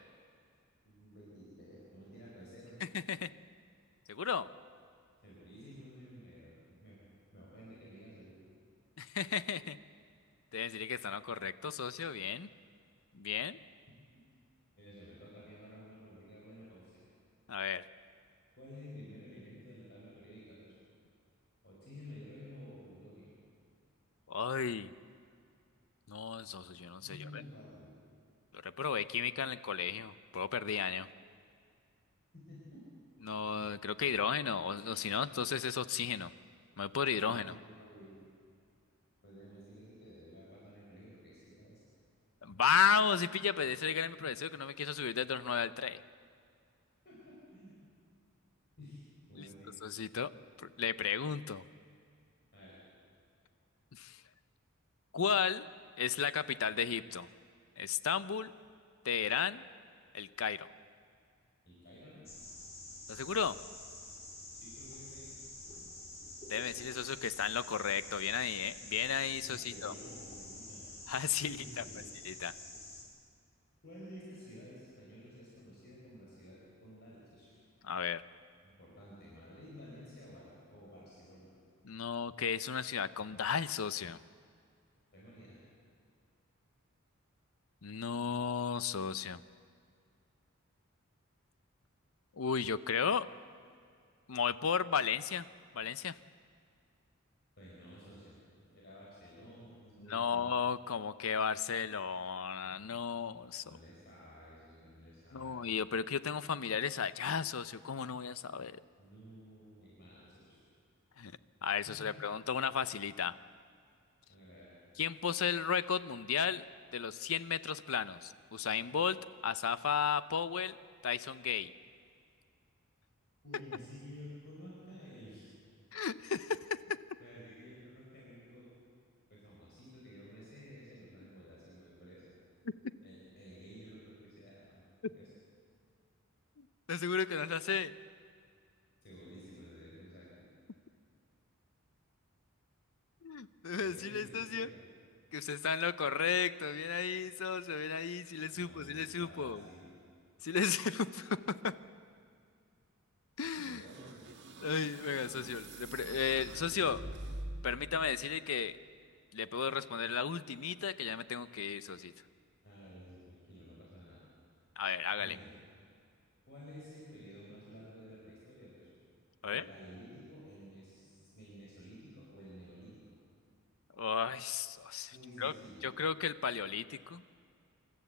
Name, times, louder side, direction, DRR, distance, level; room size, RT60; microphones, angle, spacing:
voice 1, 0.8-2.7 5.2-6.5 6.8-7.0 7.3-8.4 14.1-14.2 14.7-17.0 18.6-20.7 21.6-23.3 27.0-27.9 32.3-32.9 37.2-38.2 39.2-41.8 47.0-47.8 48.8-49.8 52.5-52.8 61.6-62.3 64.5-65.4 69.4-70.9 71.4-72.0 73.8-77.5 78.6-81.5 85.1-85.6 97.6-98.4 98.7-100.4 103.6-105.5 109.0-110.6 111.8-112.1 114.3-114.7 123.4-125.5 127.2-128.6 129.3-132.2 133.0-134.8 135.1-135.3 139.0-140.5 143.8-144.8 148.5-149.9 153.6-154.3 155.3-155.6 162.6-164.2 165.2-165.5 166.5-168.9 169.4-173.2 175.1-175.8, equal, 50° left, -6 dB, 5.2 m, -53 dB
voice 2, 2.9-3.3 4.1-4.5 9.0-9.8 10.5-12.5 13.1-13.6 17.5-17.8 24.3-24.9 26.1-27.4 28.6-31.1 33.2-36.3 36.8-37.5 42.4-46.0 49.3-49.4 49.8-50.3 50.6-51.6 53.9-54.2 55.1-55.7 56.0-57.3 57.8-58.5 59.0-59.6 60.1-60.7 63.1-63.6 66.5-69.9 71.1-71.6 72.2-72.5 77.8-78.2 81.8-84.2 87.8-89.4 92.4-93.3 94.3-95.5 95.7-96.1 100.1-103.6 105.3-108.8 111.2-111.3 111.6-113.4 115.0-116.6 116.9-120.8 121.0-121.7 125.9-127.0 136.6-137.9 143.2-144.7 145.3-149.6 150.4-151.7 153.4-153.8 154.6-157.0 157.6-158.7 159.3-162.1 164.8-165.4 169.4-169.6 174.0-175.1 175.4-175.5 175.8-177.2, left 7 dB, 80° left, 16 dB, 0.6 m, -34 dB
sound 1, 62.3-73.0, left 2 dB, 30° left, 3.9 m, -49 dB
sound 2, 153.5-157.8, right 1 dB, 55° right, 1.6 m, -45 dB
27.5 x 13.5 x 8.2 m, 2.3 s
head